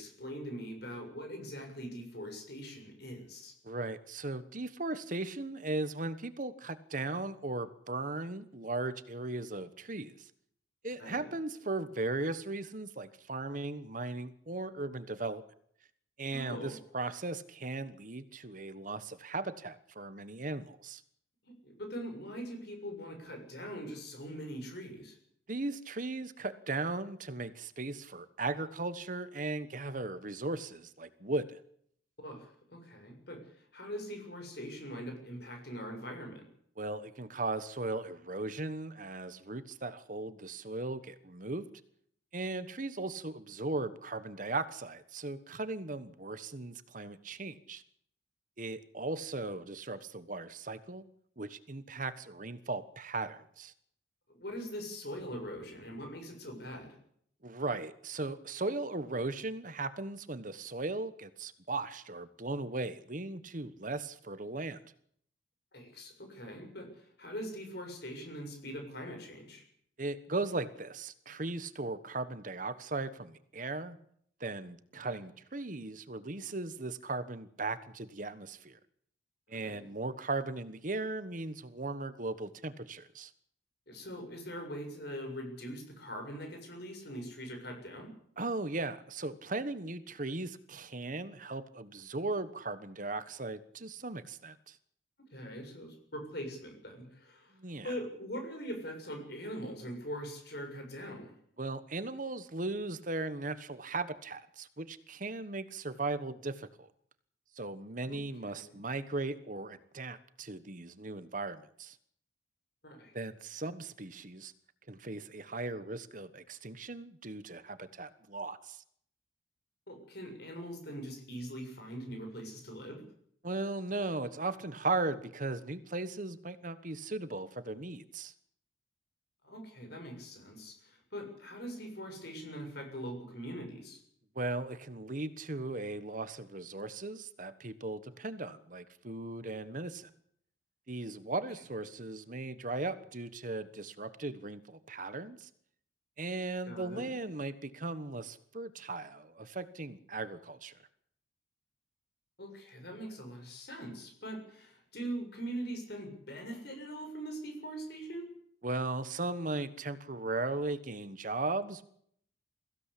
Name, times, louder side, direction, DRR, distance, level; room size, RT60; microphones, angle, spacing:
voice 1, 0.0-3.5 11.0-11.3 16.3-16.8 21.4-25.2 32.2-36.4 54.3-57.0 65.7-69.6 79.6-79.8 83.9-88.1 95.3-97.5 97.8-101.3 108.0-108.2 108.5-108.8 112.8-113.2 119.9-123.0 129.4-134.0 141.3-141.4 146.7-147.1 152.4-158.3, equal, 55° left, 5 dB, 7.1 m, -42 dB
voice 2, 3.6-10.3 10.8-15.4 16.2-21.0 25.5-31.6 36.8-41.7 42.3-47.8 48.6-51.0 51.4-53.7 57.4-64.8 70.0-74.0 74.4-78.8 79.5-83.3 88.4-94.8 97.6-98.0 101.6-106.9 107.6-112.0 113.1-114.5 114.9-118.8 123.4-128.3 134.3-140.1 140.9-145.5 146.2-150.7 158.6-161.8, right 2 dB, 45° right, 13 dB, 1.2 m, -37 dB
22.5 x 16.0 x 8.5 m, 0.66 s
head